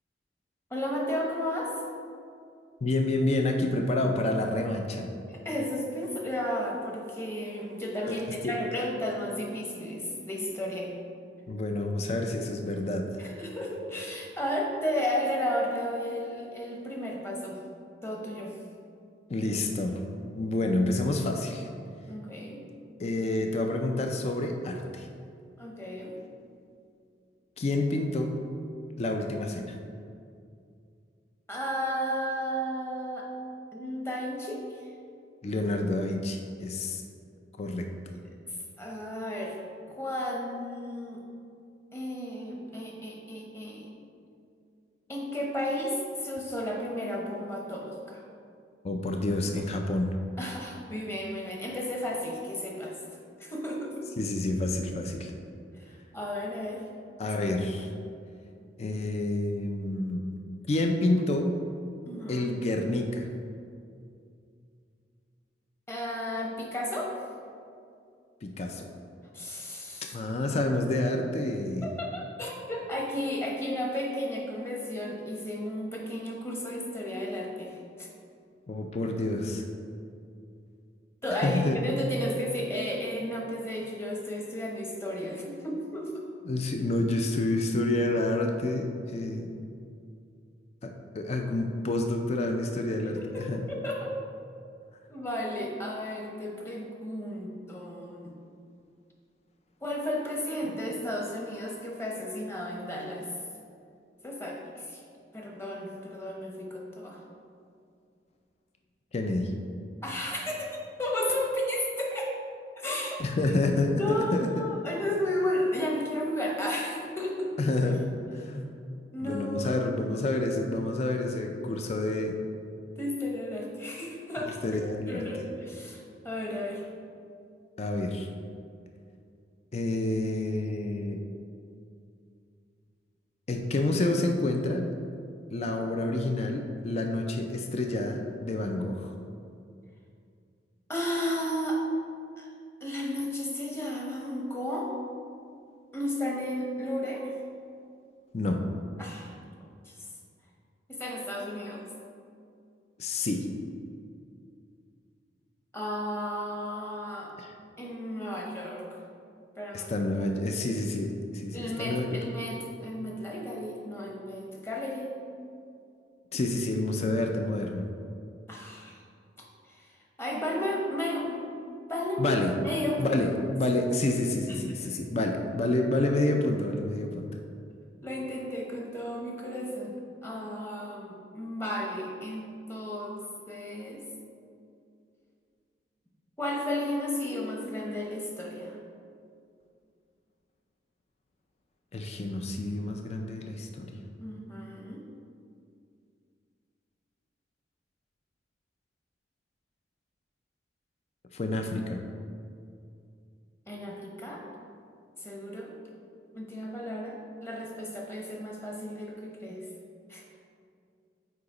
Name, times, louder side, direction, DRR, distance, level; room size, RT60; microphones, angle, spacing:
voice 1, 0.7-1.8 5.3-10.9 13.2-17.6 18.0-18.5 22.1-22.6 25.6-26.1 31.5-33.3 33.7-34.9 38.5-39.6 39.9-41.2 41.9-43.9 45.1-48.2 50.4-53.0 53.4-54.1 55.8-56.8 62.1-62.4 65.9-67.2 69.3-70.2 71.8-78.1 81.2-86.2 93.2-94.1 95.1-98.3 99.8-103.3 104.2-105.0 105.3-107.2 110.0-112.3 112.8-113.2 114.0-117.5 119.1-119.8 123.0-124.8 125.1-126.9 140.9-141.9 142.4-142.5 142.8-144.9 145.9-147.2 149.0-149.3 149.9-150.0 150.9-151.8 155.7-157.3 157.8-159.0 159.6-159.9 161.5-165.1 168.5-169.0 169.4-169.9 170.2-171.4 171.9-173.2 174.5-174.6 178.0-179.9 180.2-184.0 186.4-188.8 194.2-195.0 203.7-204.4 205.2-205.7 206.3-209.6 210.1-210.2, left 1 dB, 15° left, -1 dB, 0.9 m, -33 dB
voice 2, 2.8-5.1 8.1-8.5 11.5-13.1 19.3-20.0 20.4-21.7 23.0-25.1 27.6-28.3 29.0-29.8 35.4-37.0 37.6-37.9 48.8-50.2 54.2-55.3 57.2-57.9 58.8-60.2 60.7-61.5 62.3-63.3 68.4-68.9 70.1-71.9 78.7-79.6 81.4-81.8 85.3-85.4 86.5-89.5 90.8-93.6 109.1-109.5 113.2-114.6 117.6-118.0 118.3-118.6 119.2-122.4 124.6-125.2 127.8-128.3 129.7-131.2 133.5-134.9 135.5-139.1 148.3-148.7 153.0-153.5 157.4-157.5 159.7-162.2 166.3-167.8 172.2-172.5 173.0-177.4 191.9-194.0 201.3-202.0, left 2 dB, 35° left, 4 dB, 0.4 m, -29 dB
8.0 x 2.9 x 4.8 m, 2.4 s
head